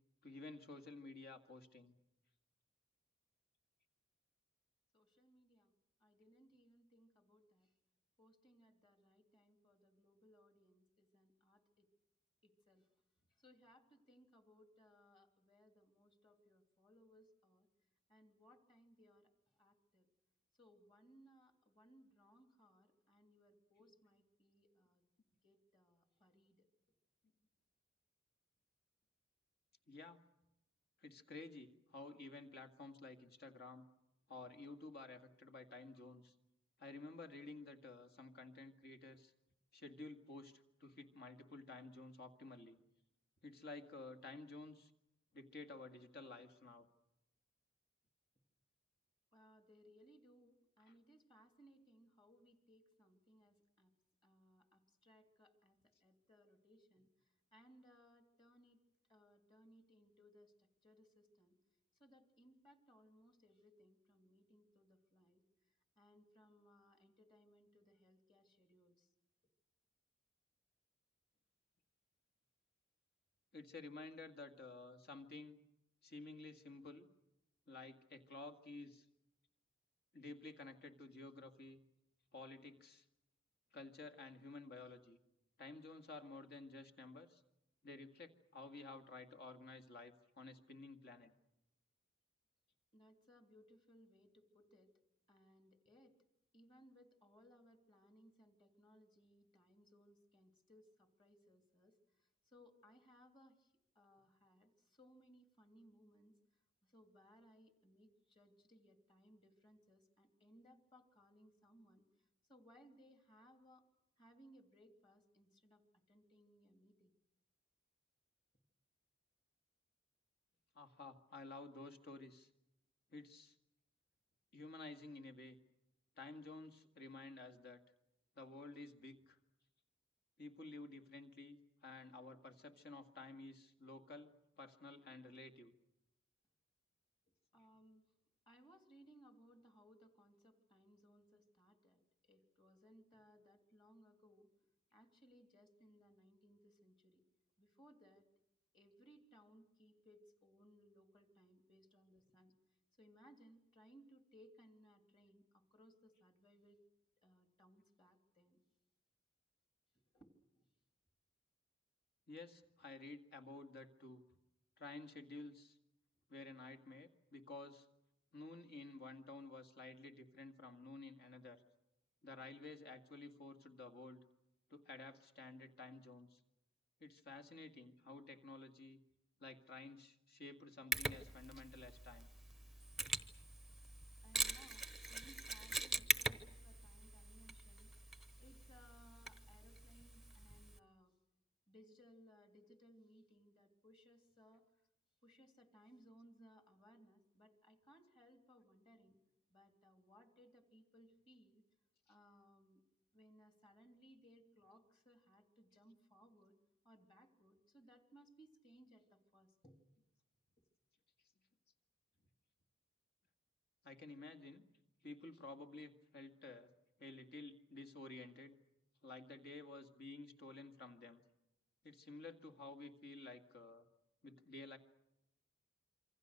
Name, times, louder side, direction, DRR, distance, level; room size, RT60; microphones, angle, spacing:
voice 1, 0.2-1.9 29.9-30.2 31.0-33.9 34.3-36.3 36.8-39.3 39.7-42.8 43.4-44.9 45.3-46.9 73.5-75.6 76.0-77.1 77.7-79.0 80.1-81.8 82.3-83.0 83.7-85.2 85.6-87.4 87.8-91.3 120.7-122.5 123.1-123.6 124.5-125.6 126.2-127.8 128.4-129.4 130.4-135.7 162.3-164.2 164.8-165.8 166.3-167.9 168.3-171.6 172.2-174.2 174.7-176.4 177.0-179.0 179.4-182.3 213.8-214.7 215.0-216.7 217.0-218.6 219.0-221.2 221.8-223.9 224.2-224.8, left 3 dB, 55° left, 6 dB, 2.2 m, -53 dB
voice 2, 4.9-5.7 6.0-7.7 8.2-11.9 12.4-12.9 13.3-17.7 18.1-19.3 19.6-20.1 20.6-25.0 25.4-26.7 49.3-53.9 54.2-58.8 59.1-61.6 61.9-69.1 92.9-95.0 95.3-96.2 96.5-106.4 106.8-112.0 112.5-113.9 114.2-117.1 137.5-138.1 138.5-144.5 144.9-147.2 147.6-148.3 148.7-152.5 153.0-156.8 157.2-158.6 159.9-160.7 184.0-187.9 188.4-191.1 191.7-194.6 195.2-199.2 199.5-201.6 202.1-202.8 203.1-206.5 206.8-209.8, equal, 25° left, 5 dB, 2.9 m, -67 dB
Mechanisms, 180.9-190.8, right 2 dB, ahead, 0.9 m, -43 dB
27.5 x 25.0 x 6.7 m, 0.85 s
head